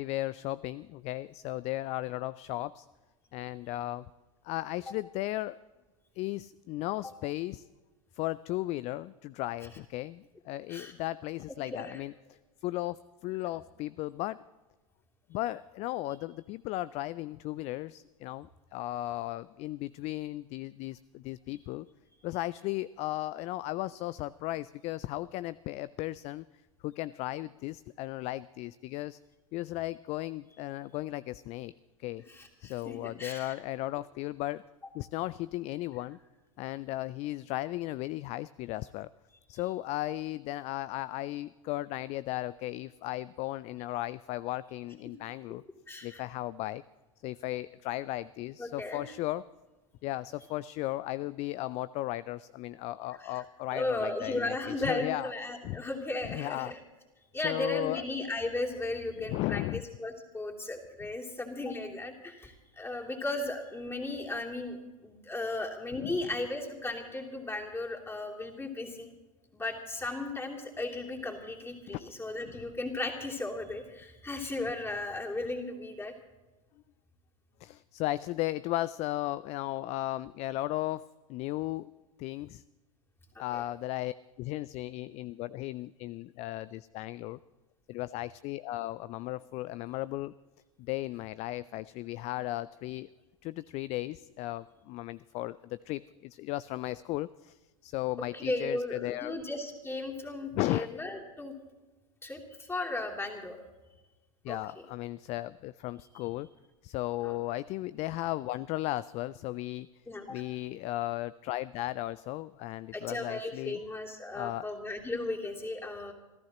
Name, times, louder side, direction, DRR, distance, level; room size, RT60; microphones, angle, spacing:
voice 1, 0.0-2.9 3.3-4.0 4.4-5.6 6.2-7.7 8.1-12.1 12.6-14.4 15.3-21.9 22.2-26.4 26.8-29.2 29.5-31.7 32.0-32.2 32.6-34.6 34.9-36.2 36.6-39.1 39.5-45.6 46.0-46.8 47.2-49.4 50.0-54.6 54.8-55.3 55.6-55.8 56.3-56.7 57.4-58.0 59.3-59.8 66.0-66.1 77.6-81.0 81.3-81.9 82.2-82.6 83.4-87.4 87.9-90.3 90.8-93.1 93.4-99.3 100.5-100.9 104.4-106.5 106.8-109.9 110.3-113.8 114.3-114.7, left 16 dB, 40° left, 18 dB, 0.4 m, -35 dB
voice 2, 11.7-12.0 32.3-33.5 45.1-45.2 45.9-46.2 48.6-49.1 53.2-53.4 53.7-56.8 57.3-69.1 69.5-76.1 83.5-83.6 98.3-101.5 102.2-103.6 104.5-104.6 106.1-106.2 107.2-107.4 110.1-110.4 112.9-116.1, left 2 dB, 15° left, 0 dB, 3.2 m, -36 dB
27.5 x 14.0 x 3.0 m, 1.2 s
hypercardioid pair, 90°, 18 cm